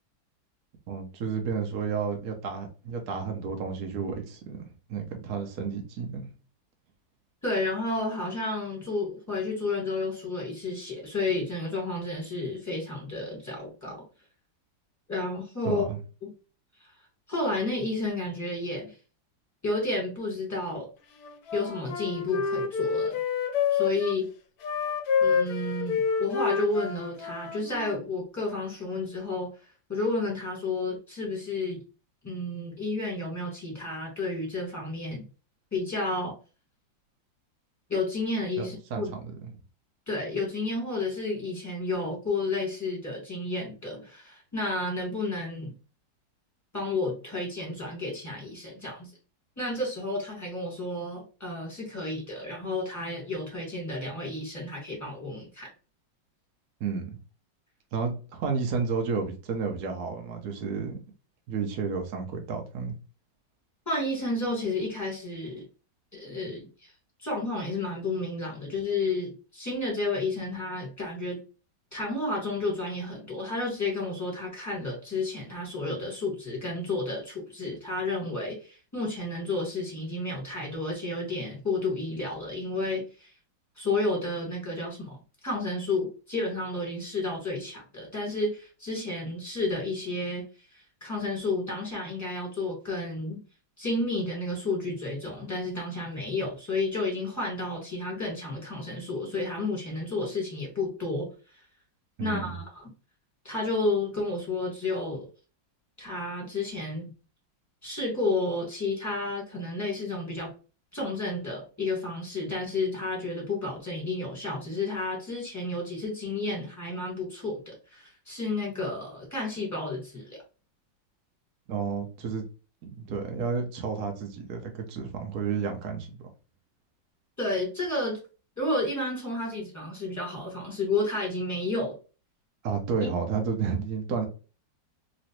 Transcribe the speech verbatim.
哦，就是变成说要要打要打很多东西去维持那个他的身体机能。对，然后好像住回去住院之后又输了一次血，所以整个状况真的是非常的糟糕。然后对吧？后来那医生感觉也有点不知道有什么进一步可以做了，所以嗯，我后来就问了他，就是在我各方询问之后，我就问了他说，是不是嗯医院有没有其他对于这方面比较有经验的医生，比较擅或长的人。对有经验或者是以前有过类似的经验的，那能不能帮我推荐转给其他医生这样子？那这时候他才跟我说，呃，是可以的，然后他有推荐的两位医生，他可以帮我问问看。嗯，然后换医生之后就有真的有比较好了嘛，就是就一切都有上轨道这样子。换医生之后，其实一开始呃状况也是蛮不明朗的，就是新的这位医生他感觉谈话中就专业很多，他就直接跟我说他看了之前他所有的数值跟做的处置，他认为目前能做的事情已经没有太多，而且有点过度医疗了，因为所有的那个叫什么抗生素基本上都已经试到最强的，但是之前试的一些抗生素当下应该要做更精密的那个数据追踪，但是当下没有，所以就已经换到其他更强的抗生素了，所以他目前能做的事情也不多。那嗯，他就跟我说，只有他之前试过其他可能类似这种比较重症的一个方式，但是他觉得不保证一定有效，只是他之前有几次经验还蛮不错的，是那个干细胞的治疗。然后就是对，要抽他自己的那个脂肪回去养干细胞。对，这个如果一般冲他自己脂肪是比较好的方式，不过他已经没有。啊，对哦，他都已经断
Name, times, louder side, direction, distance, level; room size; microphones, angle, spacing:
voice 1, 0.9-6.3 15.6-16.0 38.6-39.5 56.8-57.2 57.9-61.0 61.5-63.0 102.2-102.6 121.7-122.4 122.8-126.2 132.6-134.3, right 5 dB, 60° right, 1.0 m, -31 dB
voice 2, 7.4-14.0 15.1-15.9 16.2-16.3 17.3-18.9 19.6-20.9 21.5-23.2 23.7-24.3 25.2-31.8 32.2-35.2 35.7-36.3 37.9-39.1 40.1-45.7 46.7-49.1 49.6-55.7 63.8-65.6 66.1-66.9 67.2-71.4 71.9-83.3 83.8-85.2 85.4-90.4 90.7-93.4 93.8-101.3 102.2-102.9 103.4-105.3 106.0-107.1 107.8-110.5 110.9-120.4 127.4-128.2 128.6-131.9, left 2 dB, 10° left, 1.6 m, -31 dB
Wind instrument woodwind instrument, 21.2-24.2 24.6-28.0, left 6 dB, 65° left, 1.0 m, -28 dB
3.0 x 3.0 x 2.9 m
omnidirectional pair, 2.0 m